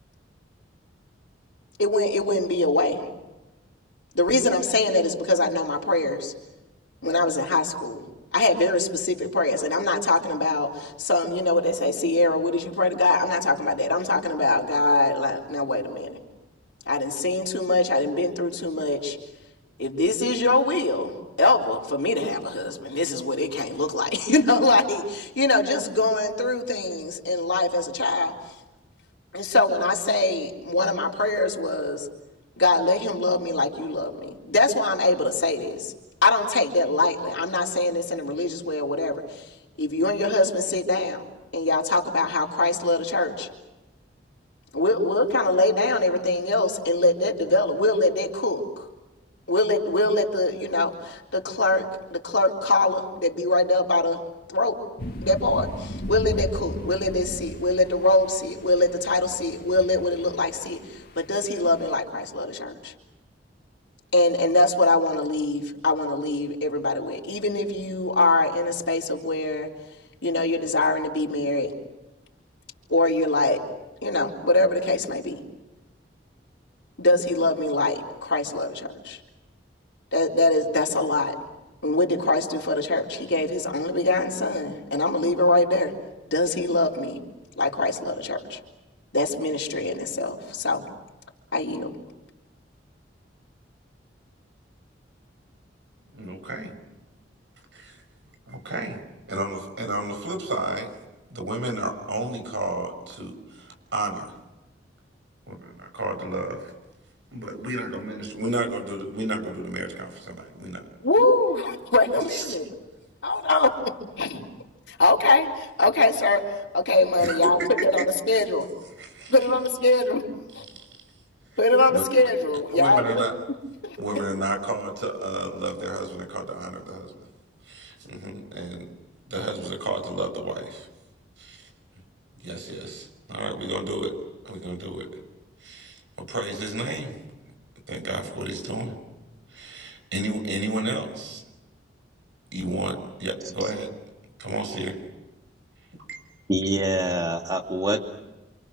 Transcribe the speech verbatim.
it wouldn't, it wouldn't be a way. The reason I'm saying that is because I know my prayers. When I was in high school, I had very specific prayers, and I'm not talking about some, you know what they say, Sierra, what did you pray to God? I'm not talking about that. I'm talking about God, like, now wait a minute. I done seen too much. I done been through too much. If this is your will, ever, for me to have a husband, this is what it can't look like. You know, like, you know, just going through things in life as a child. And so when I say one of my prayers was, God, let him love me like you love me. That's why I'm able to say this. I don't take that lightly. I'm not saying this in a religious way or whatever. If you and your husband sit down and y'all talk about how Christ loved the church, we'll, we'll kind of lay down everything else and let that develop. We'll let that cook. We'll let, we'll let the, you know, the clerk, the clerk collar that be right there by the throat, that part. We'll let that cook. We'll let that sit. We'll let the robe sit. We'll let the title sit. We'll let what it look like sit. But does he love me like Christ loved the church? And and that's what I want to leave. I want to leave everybody with. Even if you are in a space of where, you know, you're desiring to be married, or you're like, you know, whatever the case may be. Does he love me like Christ loved the church? That that is that's a lot. And what did Christ do for the church? He gave his only begotten son. And I'm gonna leave it right there. Does he love me like Christ loved the church? That's ministry in itself. So I yield. Okay. Okay. And on the, and on the flip side, the women are only called to honor. Women are called to love. But we're not gonna minister. We're not gonna do the, we're not gonna do the marriage conference tonight. We're not. Woo! Wait a minute. Hold on. Okay. Okay, sir. Okay, money, y'all put it on the schedule. Put it on the schedule. Put it on the schedule. Y'all. Women are not, women are not called to uh, love their husband. They're called to honor the husband. Mm-hmm. And the husbands are called to love the wife. Yes, yes. All right, we're going to do it. We're going to do it. Well, praise his name. Thank God for what he's doing. Any, anyone else? You want? Yes, go ahead. Come on, Sierra. Yeah, uh, what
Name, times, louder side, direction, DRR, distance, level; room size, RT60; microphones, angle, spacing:
voice 1, 1.8-3.1 4.1-6.3 7.0-16.2 16.9-19.2 19.8-28.3 29.3-32.1 32.6-35.9 36.2-39.2 39.8-43.5 44.7-48.9 49.5-54.2 54.5-54.8 55.2-60.8 61.2-62.9 64.1-69.7 70.2-71.7 72.9-73.7 74.0-75.4 77.0-79.2 80.1-81.3 81.8-85.9 86.3-87.2 87.6-88.6 89.1-90.8 91.5-91.9 111.0-112.7 113.2-113.7 114.2-114.4 114.9-118.7 119.3-120.2 120.5-120.6 121.6-123.2 123.8-124.0, left 2 dB, 85° left, -2 dB, 4.0 m, -23 dB
sound 1, 55.0-61.9, equal, 55° left, 2.7 m, -36 dB
voice 2, 96.1-96.7 97.7-98.0 98.5-99.0 99.3-100.9 101.3-104.3 105.5-106.7 107.3-110.9 112.3-112.6 117.2-117.5 119.0-119.3 120.7-120.9 121.9-122.1 122.7-123.4 124.0-127.3 127.7-128.9 129.3-130.9 131.4-131.7 132.4-134.1 134.4-135.1 135.6-137.2 137.9-139.0 139.5-141.4 142.5-143.9 144.4-145.0 145.9-146.2, right 2 dB, 90° right, 6 dB, 6.4 m, -31 dB
voice 3, 146.5-148.0, right 1 dB, 20° right, 4 dB, 2.7 m, -25 dB
29.5 x 27.5 x 6.5 m, 1.0 s
head